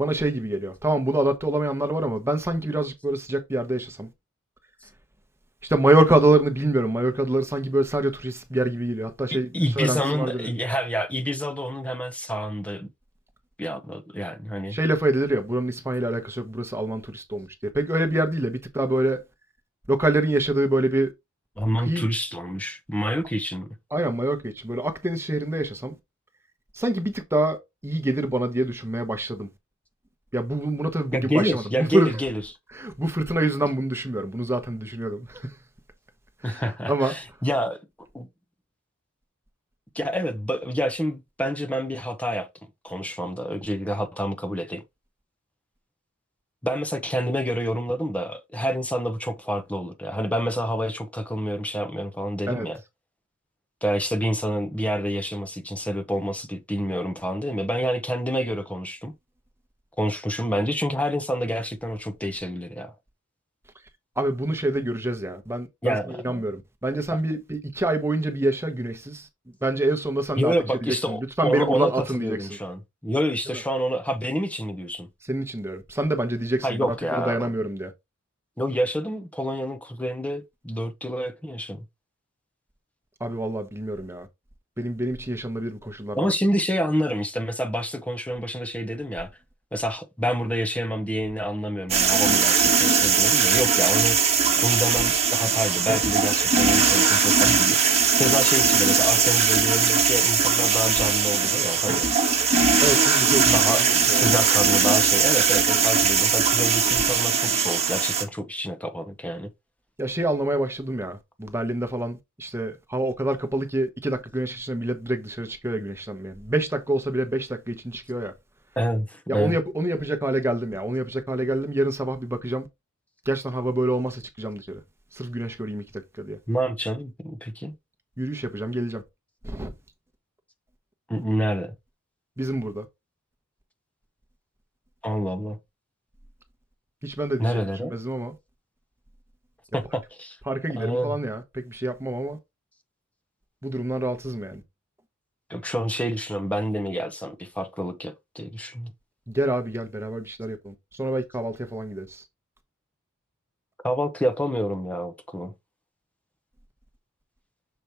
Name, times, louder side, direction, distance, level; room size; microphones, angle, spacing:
voice 1, 0.0-4.1 5.6-9.5 9.8-10.5 14.7-19.2 19.9-21.1 21.9-22.0 23.9-26.0 26.7-27.6 27.8-29.5 30.3-32.1 32.7-35.5 36.4-36.6 36.9-37.1 52.5-52.7 64.2-66.0 66.2-69.3 69.6-70.5 70.8-72.4 75.3-77.9 83.2-84.3 84.8-86.3 102.8-104.2 110.0-118.3 119.3-122.7 123.2-124.8 125.1-126.4 128.2-129.0 129.4-129.7 132.4-132.9 137.0-138.3 140.5-142.4 143.6-144.6 149.3-152.2, right 1 dB, 10° right, 1.1 m, -26 dB
voice 2, 9.5-12.9 13.6-14.8 21.6-23.7 31.1-32.4 36.4-37.8 38.1-38.3 39.9-42.5 42.8-44.8 46.6-52.8 53.8-59.1 60.0-62.9 65.8-66.4 70.4-75.1 76.6-77.5 78.6-81.8 86.1-89.3 89.7-94.2 94.6-97.9 98.2-102.1 103.5-109.5 118.8-119.6 126.5-127.7 131.1-131.7 135.0-135.6 137.4-137.9 139.7-140.4 140.8-141.2 145.5-148.9 153.8-155.5, equal, 5° left, 0.7 m, -28 dB
sound 1, 91.9-108.2, right 6 dB, 30° right, 1.3 m, -20 dB
6.8 x 3.1 x 4.4 m
head